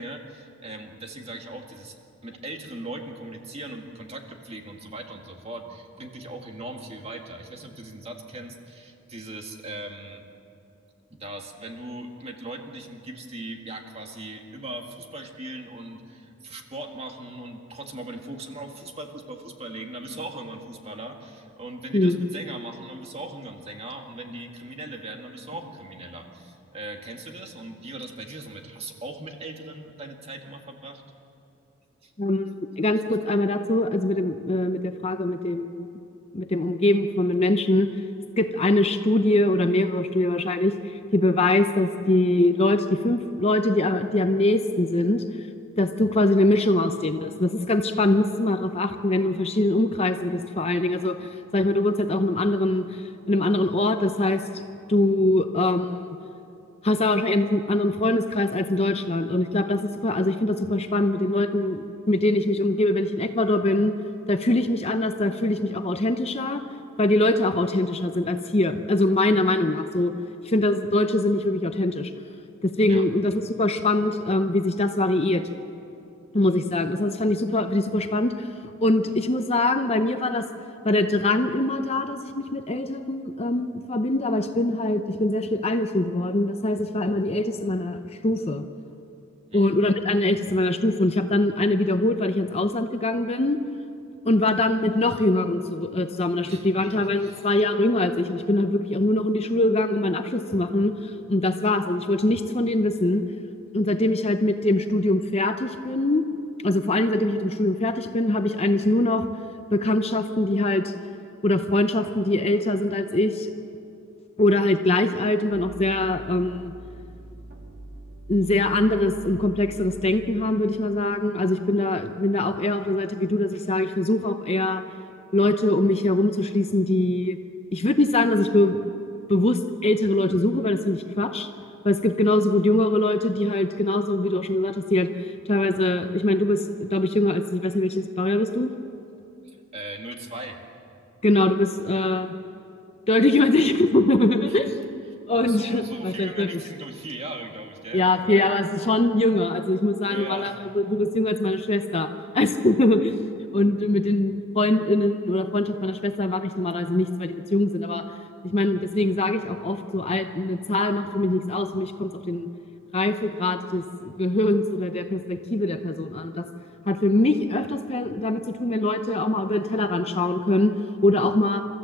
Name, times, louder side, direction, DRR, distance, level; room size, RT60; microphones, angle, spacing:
voice 1, 0.0-2.0 2.2-10.2 11.1-31.0 32.0-32.1 72.9-73.0 89.5-89.8 96.4-97.5 139.4-140.6 144.4-144.6 145.3-148.5 148.9-149.0 150.1-150.7 152.9-153.1, right 1 dB, 30° right, 3 dB, 1.9 m, -39 dB
voice 2, 32.2-35.9 36.3-37.9 38.4-45.2 45.8-54.6 54.9-56.0 56.8-63.9 64.3-66.6 67.0-70.1 70.4-72.1 72.6-75.4 76.3-78.5 78.8-80.4 80.8-88.6 89.5-93.6 94.3-103.2 103.7-106.2 106.6-109.3 109.7-110.9 111.4-113.5 114.4-116.7 118.3-124.8 125.3-127.4 127.7-128.8 129.3-131.5 131.8-136.6 136.9-138.7 141.2-142.3 143.1-144.8 145.3-146.5 147.9-153.1 153.5-158.0 158.4-162.5 162.9-166.5 166.9-170.7 171.0-171.6, left 2 dB, 30° left, 7 dB, 0.7 m, -23 dB
sound 1, 115.5-120.5, right 1 dB, 45° right, 2.0 m, -43 dB
29.5 x 14.0 x 7.7 m, 2.7 s
head